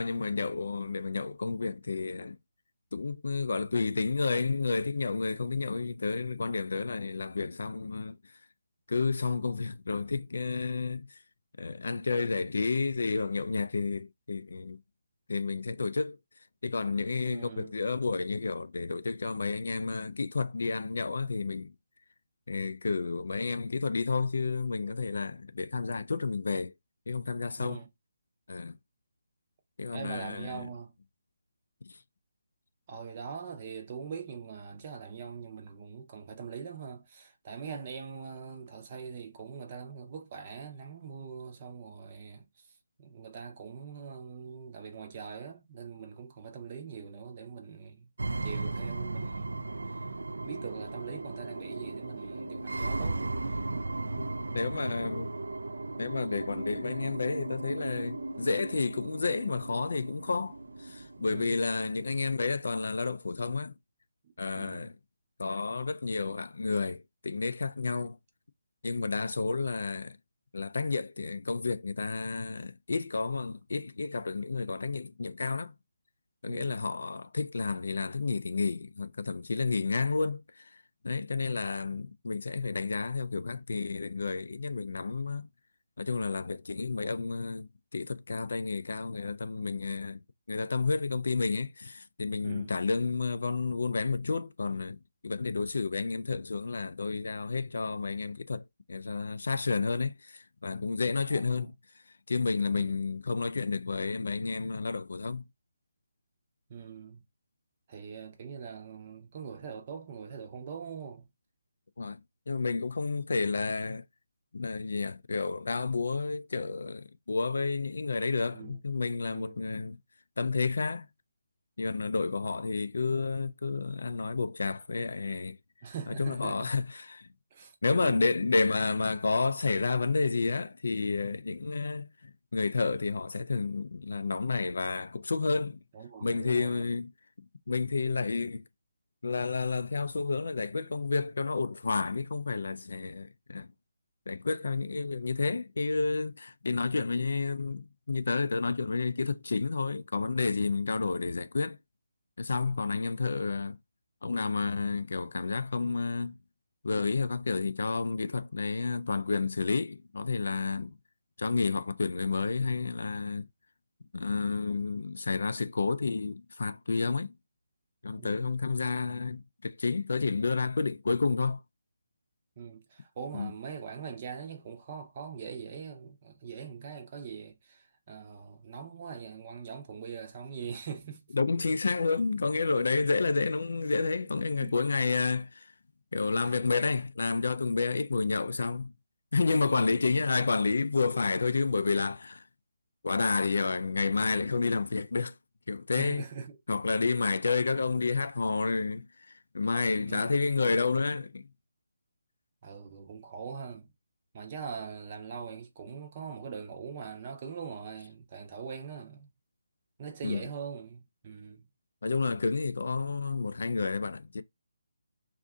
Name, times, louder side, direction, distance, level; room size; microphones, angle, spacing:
voice 1, 0.0-2.4 2.9-8.2 8.9-11.2 11.6-14.8 15.3-16.2 16.6-21.7 22.5-26.7 27.1-27.8 28.5-28.8 29.8-30.7 54.1-55.3 56.0-63.8 64.4-64.9 65.4-68.2 68.8-70.2 70.5-75.7 76.4-80.7 81.0-85.5 86.0-90.2 90.5-101.7 102.3-105.5 112.0-114.0 114.5-120.0 120.4-121.1 121.8-125.6 126.1-127.3 127.8-135.8 136.2-137.1 137.7-138.6 139.2-143.7 144.3-151.8 152.4-153.8 154.2-156.3 156.8-161.0 161.4-163.5 164.1-167.3 168.0-171.6 173.3-173.5 181.3-185.7 186.1-188.9 189.3-192.4 193.0-195.4 195.7-196.2 196.7-201.5 210.2-210.5 212.0-214.4, left 4 dB, 65° left, 0.3 m, -30 dB
voice 2, 17.2-17.7 27.6-27.9 29.9-30.9 32.9-42.4 43.0-48.1 48.4-49.7 50.4-53.3 61.3-61.6 64.2-64.9 76.5-76.8 92.4-92.7 101.3-101.4 102.7-103.0 106.7-107.2 107.9-111.3 118.5-118.8 119.2-119.5 125.8-126.7 127.5-128.3 135.9-136.8 168.2-168.5 172.6-181.2 184.6-184.8 186.4-186.6 190.1-190.3 196.0-196.6 200.1-200.3 202.6-203.9 204.3-209.3 210.0-211.7, right 6 dB, 35° right, 0.7 m, -42 dB
sound 1, 48.2-62.2, right 2 dB, 80° right, 0.4 m, -36 dB
2.5 x 2.5 x 3.5 m
figure-of-eight pair, 160°, 0 cm